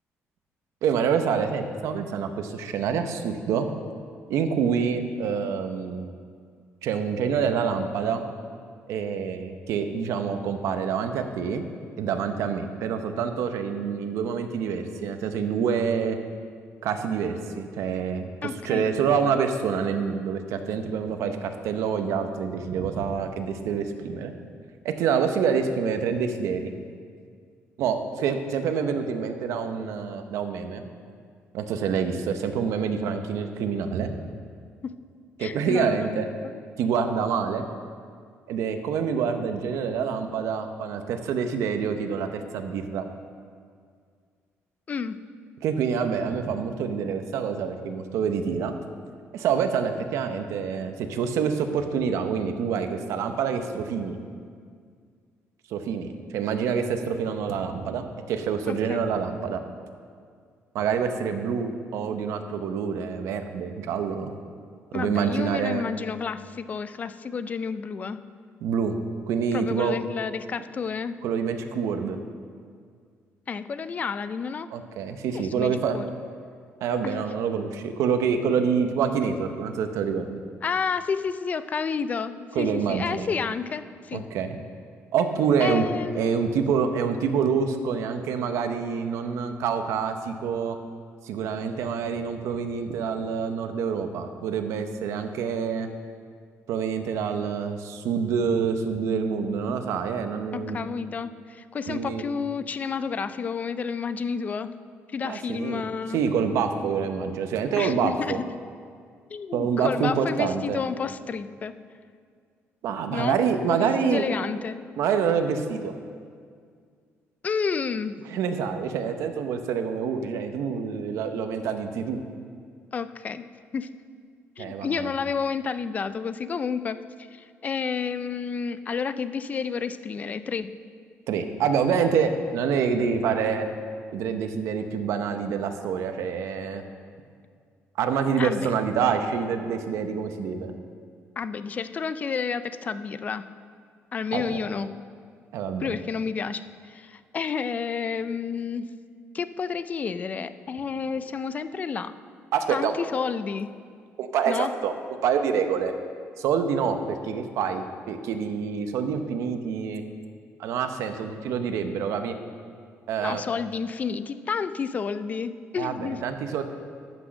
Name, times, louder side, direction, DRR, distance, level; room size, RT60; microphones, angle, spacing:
voice 1, 0.8-3.7 4.3-6.1 6.8-8.2 8.9-11.6 12.0-16.2 16.8-24.3 24.8-26.7 27.8-30.8 31.5-34.2 35.4-36.3 36.8-37.7 38.5-43.0 45.6-48.7 49.3-54.2 55.7-59.6 60.7-64.4 64.9-65.9 68.6-69.0 69.3-70.0 71.2-72.2 74.7-76.0 76.8-80.4 82.5-83.3 84.1-84.6 85.1-85.8 86.1-90.8 91.2-95.9 96.7-100.8 101.9-102.2 105.2-105.8 106.1-108.4 109.5-110.8 112.8-114.3 115.0-115.9 118.3-122.2 124.6-125.1 131.3-133.7 134.1-136.8 138.0-140.7 144.3-144.6 145.5-145.9 152.5-153.0 154.2-154.9 155.2-155.9 156.4-160.0 160.6-162.3 163.1-163.4 165.8-166.6, right 6 dB, 80° right, 7 dB, 0.9 m, -27 dB
voice 2, 18.4-18.9 35.4-36.2 44.9-45.2 58.7-59.0 64.9-68.2 69.5-71.2 73.5-74.7 75.3-76.1 77.0-77.3 80.6-84.2 85.6-86.6 100.5-104.7 105.1-106.2 107.8-108.4 109.3-111.7 113.1-113.4 113.7-114.8 117.4-118.2 122.9-123.5 123.7-123.9 124.6-130.7 138.4-138.7 141.4-143.4 144.1-144.9 145.8-148.8 149.3-152.1 152.7-153.7 154.5-154.7 163.2-166.2, left 5 dB, 30° left, 12 dB, 0.4 m, -30 dB
14.0 x 6.3 x 6.3 m, 2.1 s
cardioid pair, 150°, 5 cm